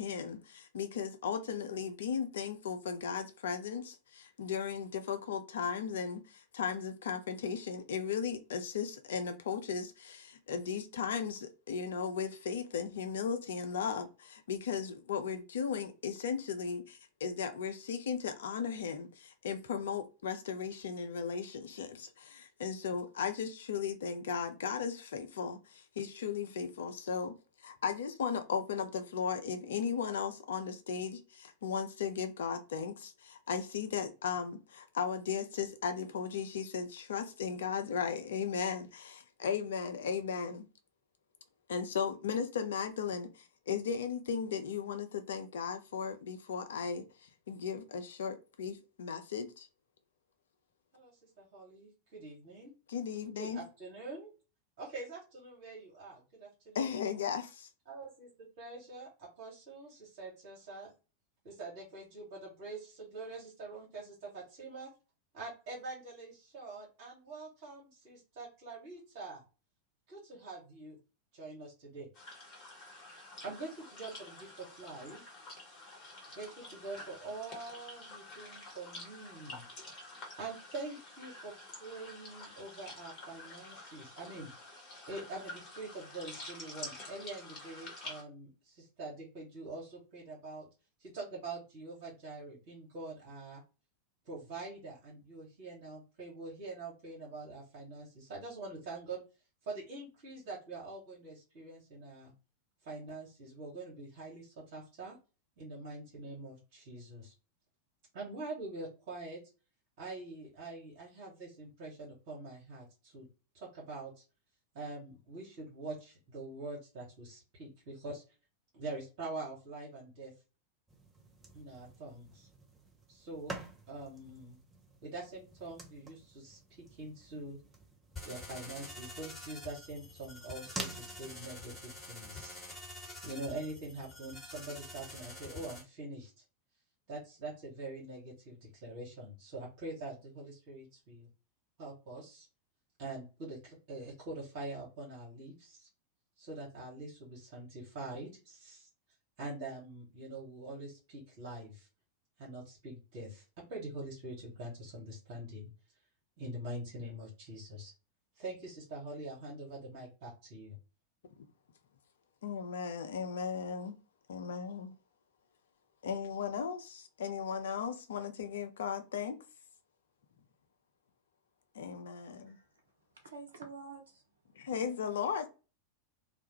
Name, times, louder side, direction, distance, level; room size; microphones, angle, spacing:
voice 1, 0.0-27.3 27.6-40.7 41.7-49.7 52.9-53.7 56.7-57.7 162.4-163.9 164.3-164.9 166.0-169.4 171.8-172.6 174.6-175.5, left 6 dB, 65° left, 0.4 m, -36 dB
voice 2, 50.9-52.7 53.4-54.3 54.8-56.9 57.9-58.3 58.6-60.9 61.4-64.9 65.3-69.4 70.1-71.0 71.3-72.1 73.4-75.2 76.3-79.6 80.4-81.5 81.8-84.5 85.1-90.7 91.0-93.6 94.3-99.2 99.7-102.3 102.8-105.1 105.6-107.3 108.1-109.4 110.0-113.3 113.5-114.1 114.7-118.2 118.7-120.3 121.5-122.5 123.1-123.5 123.9-124.6 125.0-126.6 127.0-127.6 128.2-132.6 133.2-136.3 137.1-141.3 141.8-142.5 143.0-145.9 146.4-148.9 149.4-151.9 152.4-153.4 153.7-155.7 156.4-157.9 158.4-160.7, right 2 dB, 45° right, 1.1 m, -45 dB
sound 1, 72.1-88.2, left 2 dB, 30° left, 1.1 m, -49 dB
sound 2, 120.9-131.4, right 2 dB, 15° right, 0.6 m, -49 dB
sound 3, 128.2-135.8, left 2 dB, 15° left, 1.3 m, -48 dB
voice 3, 172.2-172.7 173.1-174.3 175.1-175.5, right 4 dB, 70° right, 0.5 m, -50 dB
2.3 x 2.1 x 2.9 m
figure-of-eight pair, 90°, 0 cm